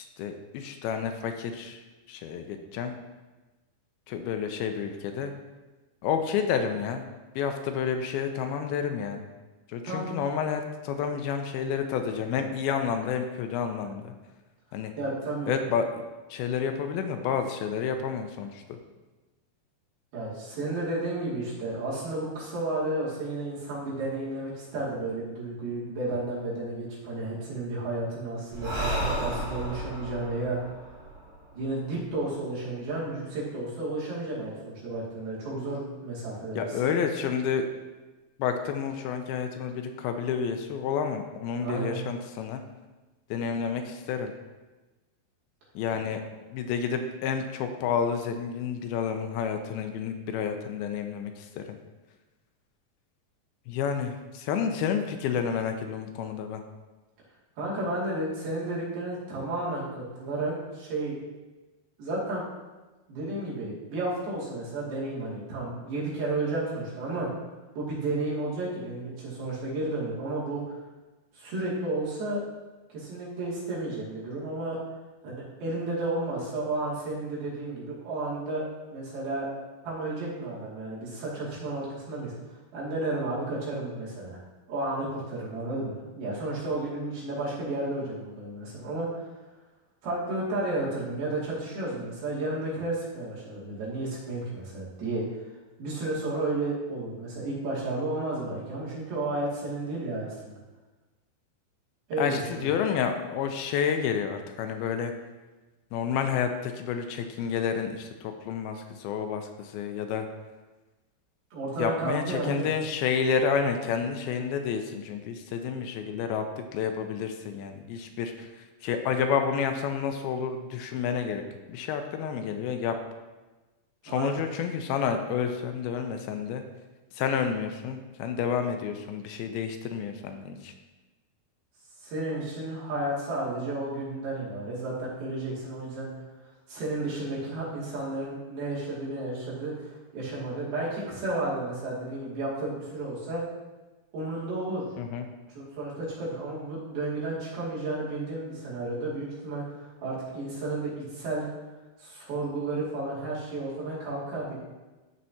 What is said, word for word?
İşte üç tane fakir şeye geçeceğim. Böyle şey bir ülkede. Okey derim ya. Bir hafta böyle bir şeye tamam derim yani. Çünkü normal hayatta tadamayacağım şeyleri tadacağım. Hem iyi anlamda hem kötü anlamda. Hani Ya tabii evet şeyleri yapabilir mi? Bazı şeyleri yapamam sonuçta. yani senin de dediğin gibi işte aslında bu kısa vadede olsa yine insan bir deneyimlemek isterdi böyle bir duyguyu bedenden bedene geçip hani hepsinin bir hayatını aslında asla ulaşamayacağın veya yine dip de olsa ulaşamayacağın, yüksek de olsa ulaşamayacaksın yani sonuçta baktığında çok zor Ya mesafelerdesin. öyle şimdi baktım şu anki hayatımda bir kabile üyesi olamam. Onun bir Aynen. yaşantısını deneyimlemek isterim. Yani bir de gidip en çok pahalı zengin bir adamın hayatını, günlük bir hayatını deneyimlemek isterim. Yani sen senin fikirlerini merak ediyorum bu konuda ben. Kanka ben de senin dediklerine tamamen katılarak şey zaten dediğim gibi bir hafta olsa mesela deneyim hani tam yedi kere öleceğim sonuçta ama bu bir deneyim olacak ki benim için sonuçta geri dönüyorum ama bu sürekli olsa kesinlikle istemeyeceğim bir durum ama hani elinde de olmazsa o an senin de dediğin gibi o anda mesela tam ölecek mi adam yani biz sa- çatışmanın ortasında mıyız? Ben dönerim abi kaçarım mesela. O anı kurtarırım anladın mı? Ya sonuçta o günün içinde başka bir yerde olacak muhtemelen ama farklılıklar yaratırım ya da çatışıyoruz mesela yanındakileri sıkmaya başlarım. Ben niye sıkmayayım ki mesela diye bir süre sonra öyle olur. Mesela ilk başlarda olmazdı belki ama çünkü o hayat senin değil ya aslında. Ya Öyle işte düşünüyorum. diyorum ya o şeye geliyor artık hani böyle normal hayattaki böyle çekingelerin işte toplum baskısı, o baskısı ya da Ortadan yapmaya kalkıyor aynen. çekindiğin şeyleri aynen kendi şeyinde değilsin çünkü istediğin bir şekilde rahatlıkla yapabilirsin yani. Hiçbir şey acaba bunu yapsam nasıl olur düşünmene gerek yok. Bir şey aklına mı geliyor yap. Sonucu Aynen. çünkü sana ölsen de ölmesen de sen ölmüyorsun, sen devam ediyorsun, bir şey değiştirmiyor senin için. Senin için hayat sadece o günden ibaret. Zaten öleceksin o yüzden senin dışındaki ha- insanların ne yaşadığı ne yaşadığı yaşamadı. Belki kısa vadede mesela dediğim gibi bir haftalık bir süre olsa umrunda olur. Hı hı. Çünkü sonuçta çıkamıyor. Ama bu döngüden çıkamayacağını bildiğim bir senaryoda büyük ihtimal artık insanın da içsel sorguları falan her şey ortadan kalkar.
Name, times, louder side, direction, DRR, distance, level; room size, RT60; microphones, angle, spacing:
voice 1, 0.0-1.8 2.1-3.0 4.1-5.3 6.0-7.1 7.4-9.3 9.7-14.1 14.7-14.9 15.5-15.9 16.3-18.6 36.6-37.7 38.4-42.6 43.3-44.3 45.8-46.2 46.5-51.8 53.7-56.6 102.2-105.1 105.9-110.3 111.8-118.5 118.8-121.4 121.7-123.0 124.0-126.6 127.1-130.7 145.0-145.3, left 7 dB, 85° left, 6 dB, 2.5 m, -30 dB
voice 2, 15.0-15.5 20.1-30.6 31.5-36.9 41.6-41.9 57.6-61.1 62.0-62.4 63.1-67.3 67.8-70.6 71.3-72.4 72.9-74.8 75.2-78.7 78.9-79.5 79.8-82.3 82.7-84.4 84.7-89.3 90.0-95.2 95.8-100.5 102.1-102.7 111.5-112.7 124.1-124.3 132.0-136.1 136.7-143.4 144.1-144.9 145.5-151.5 152.0-154.6, right 2 dB, 75° right, -7 dB, 4.4 m, -32 dB
Breathing, 28.5-32.1, right 1 dB, 50° right, 4.2 m, -33 dB
14.0 x 5.4 x 2.9 m, 1.2 s
omnidirectional pair, 4.4 m